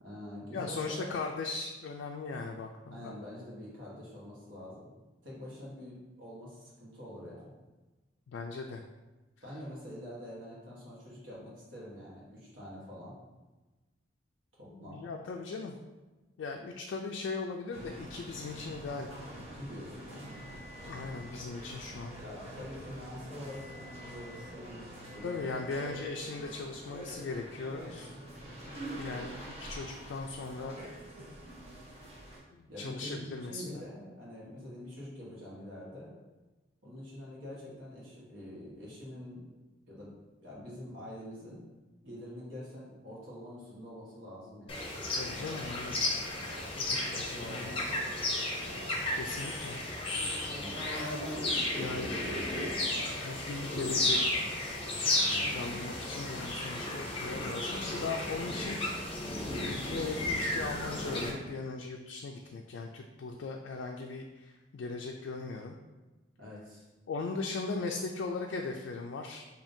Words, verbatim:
Ee, Ya güzel sonuçta oldu. kardeş önemli yani Aynen, baktığında. bence de bir kardeş olması lazım. Tek başına büyük olması sıkıntı olur yani. Bence de. Ben de mesela ileride evlendikten sonra çocuk yapmak isterim yani. Üç tane falan toplam. Ya tabii canım. Yani üç tabii şey olabilir de iki bizim için ideal. İki diyorsun. Aynen bizim için şu an. Ya tabii finansal olarak böyle bir sorun Tabii yani bir an önce eşinin de çalışması gerekiyor. Yani iki çocuktan sonra Ya bir de çalışabilir şey bir mesela. de hani mesela bir çocuk yapacağım ileride. Onun için hani gerçekten eş, e, eşimin ya da yani bizim ailemizin gelirinin gerçekten ortalamanın üstünde olması lazım. Tabii canım. Kesinlikle. Yani gelecek planlamak için de bunu sonuçta etkileri lazım. İşte ben onun için bir ilişki almayı söyledim. Bir an önce yurt dışına gitmek. Yani Türk burada herhangi bir gelecek görmüyorum. Evet. Onun dışında mesleki olarak hedeflerim var.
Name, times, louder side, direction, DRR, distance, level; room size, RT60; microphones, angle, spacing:
voice 1, 0.0-1.1 2.9-4.9 5.2-7.5 9.4-13.1 14.6-15.0 19.5-20.3 22.1-26.0 26.4-26.8 32.7-36.1 36.8-39.4 39.9-41.6 42.0-44.8 46.5-48.0 50.5-50.9 55.2-55.5 66.4-66.9, equal, 70° right, -6 dB, 1.3 m, -46 dB
voice 2, 0.5-3.1 8.3-8.8 14.7-15.8 16.4-19.1 20.9-22.2 25.2-28.4 29.0-30.8 32.5-33.8 45.2-46.0 47.1-47.8 49.1-49.8 51.4-52.2 53.2-54.4 55.4-58.8 59.6-65.8 67.1-69.5, left 3 dB, 65° left, 1 dB, 0.3 m, -38 dB
sound 1, 17.7-32.4, right 1 dB, 35° right, 0.7 m, -46 dB
sound 2, 44.7-61.3, left 2 dB, 30° left, 0.7 m, -33 dB
5.0 x 2.7 x 2.6 m, 1.2 s
head